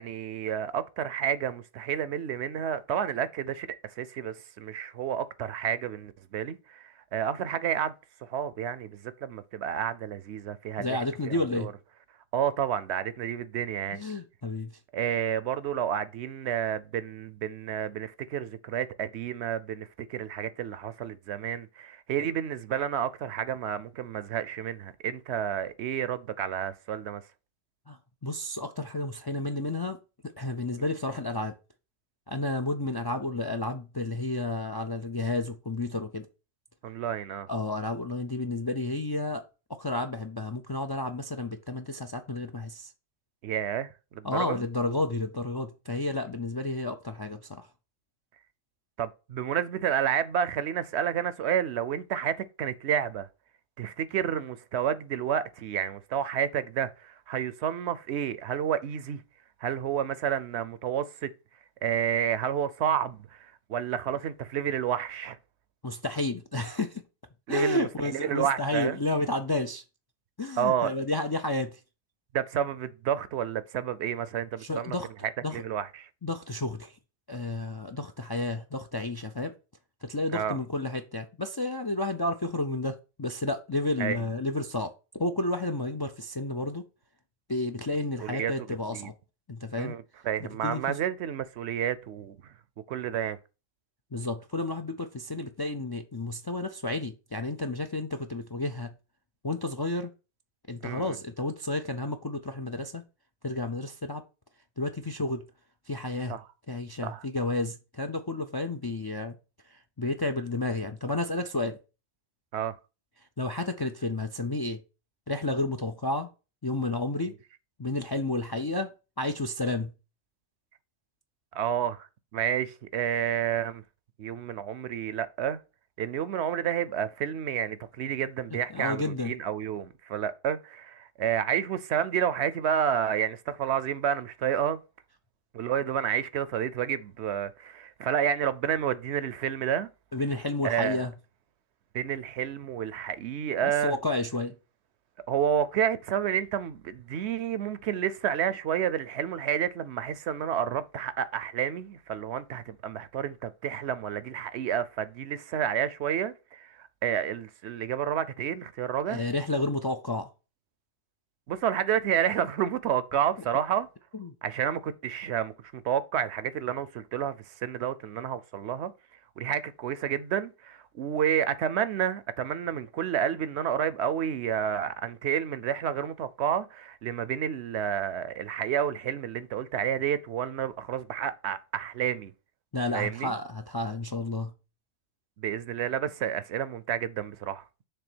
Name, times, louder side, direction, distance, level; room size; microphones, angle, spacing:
voice 1, 0.0-7.9 8.2-11.7 12.3-14.0 14.9-27.2 36.8-37.5 43.4-44.6 49.0-53.3 53.8-59.2 59.6-61.3 61.8-65.4 67.5-69.0 70.6-70.9 72.3-75.0 75.2-76.1 80.3-80.6 84.0-84.2 88.2-88.5 88.9-89.1 89.8-92.5 92.9-93.4 100.8-101.2 106.3-106.4 107.0-107.2 112.5-112.8 121.5-123.8 124.2-125.6 126.0-134.8 135.5-139.9 140.6-141.0 141.9-144.0 145.3-159.2 161.5-163.9 164.4-168.9 169.4-182.3 182.9-183.3 185.4-187.6, right 9 dB, 75° right, 0.9 m, -30 dB
voice 2, 10.8-11.7 13.9-14.8 27.9-28.0 28.2-30.0 30.4-31.5 32.3-36.3 37.5-39.4 39.8-42.9 44.2-47.7 65.8-67.0 67.5-69.8 70.4-71.8 74.6-75.1 75.4-75.6 76.2-77.0 77.3-79.5 80.0-86.8 87.5-89.1 89.5-89.9 90.4-90.8 94.1-98.9 99.4-100.1 100.7-103.0 103.4-104.2 104.8-105.4 105.9-106.4 106.7-109.4 109.7-111.8 113.4-114.8 115.3-116.3 116.6-117.3 117.8-118.9 119.2-119.9 128.5-129.3 140.1-141.1 143.6-144.5 159.1-160.3 164.2-164.3 182.7-184.5, left 2 dB, 35° left, 0.3 m, -31 dB
6.8 x 3.3 x 6.1 m
omnidirectional pair, 1.2 m